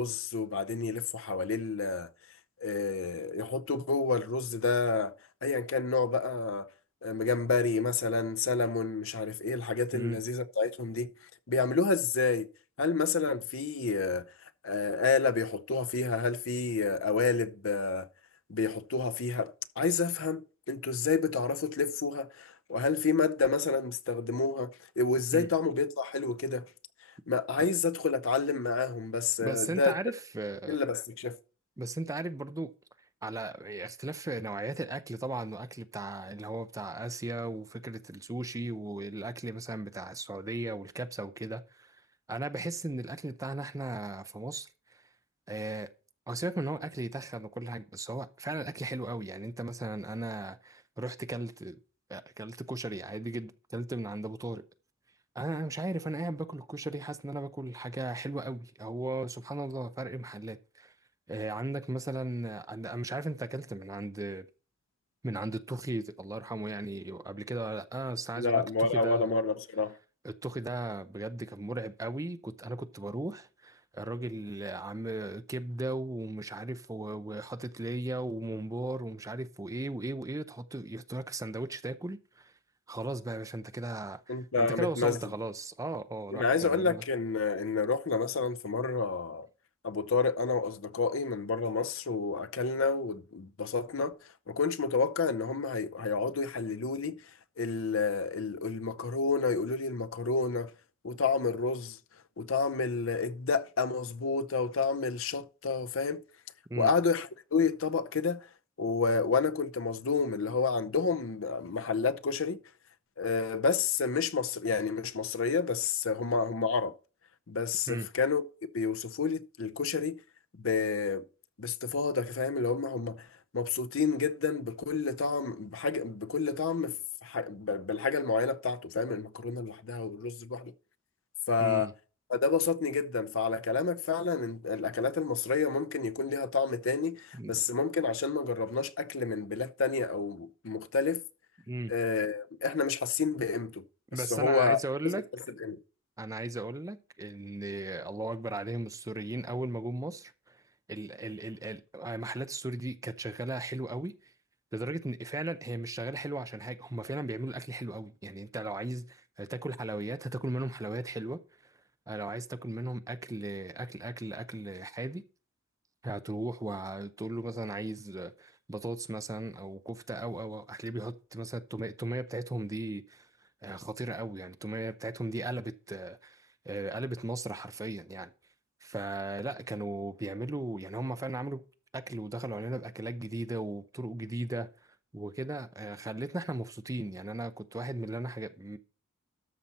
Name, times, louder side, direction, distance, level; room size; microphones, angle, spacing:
voice 1, 0.0-2.1 2.6-5.1 5.4-6.7 7.0-11.1 11.5-12.5 12.8-14.2 14.6-18.1 18.5-24.7 25.0-26.6 27.3-29.9 30.7-31.4 68.4-69.9 84.3-85.2 86.3-89.5 89.8-94.1 94.5-97.2 97.6-100.7 101.0-102.0 102.4-106.2 106.8-108.5 108.8-112.6 113.2-116.9 117.5-118.4 118.7-120.1 120.6-121.2 121.6-123.3 123.5-127.0 127.2-130.7 131.5-131.9 132.3-141.2 141.9-143.8 144.1-144.8 145.0-145.2 145.6-145.8, left 4 dB, 80° left, 0.7 m, -29 dB
voice 2, 29.4-30.8 31.8-32.7 33.2-42.0 42.3-45.0 45.5-45.9 46.3-51.8 52.1-54.6 55.3-60.9 61.3-64.5 65.2-69.3 70.2-82.5 82.9-87.0 106.7-106.9 117.9-118.1 131.6-131.9 137.3-137.6 141.7-141.9 144.1-145.2 146.2-150.6 150.9-154.1 154.7-161.4 162.1-165.2 166.0-173.3 173.6-178.3 178.8-181.6 181.9-184.7 185.1-188.8, right 2 dB, 15° right, 0.6 m, -37 dB
13.0 x 5.8 x 4.2 m
head